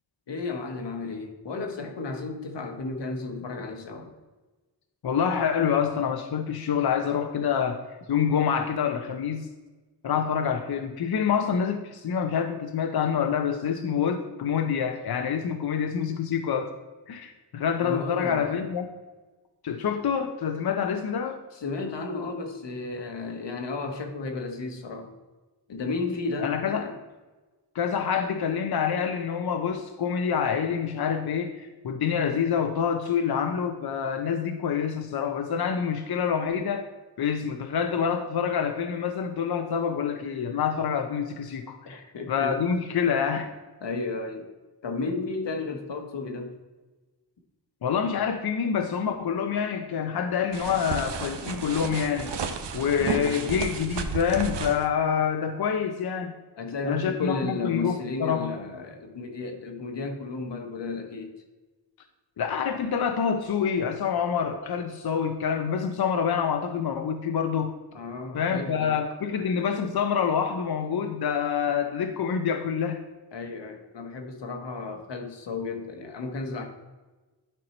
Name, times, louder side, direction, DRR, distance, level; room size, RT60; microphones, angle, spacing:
voice 1, 0.3-4.1 17.8-18.5 21.5-25.1 25.7-27.0 41.8-42.6 43.8-44.5 44.8-46.6 53.0-53.6 56.6-61.3 67.9-69.0 73.3-76.7, left 3 dB, 90° left, 4 dB, 1.3 m, -33 dB
voice 2, 5.0-9.5 10.0-16.7 17.1-18.9 19.6-21.4 26.4-26.9 27.7-36.9 37.2-41.8 42.3-43.5 47.8-52.3 52.7-56.3 56.8-58.6 62.4-67.8 68.3-73.0, left 7 dB, 60° left, 6 dB, 0.6 m, -27 dB
sound 1, 50.5-54.9, right 6 dB, 80° right, 0.8 m, -33 dB
11.5 x 4.5 x 4.3 m, 1.2 s
wide cardioid pair, 120°, 41 cm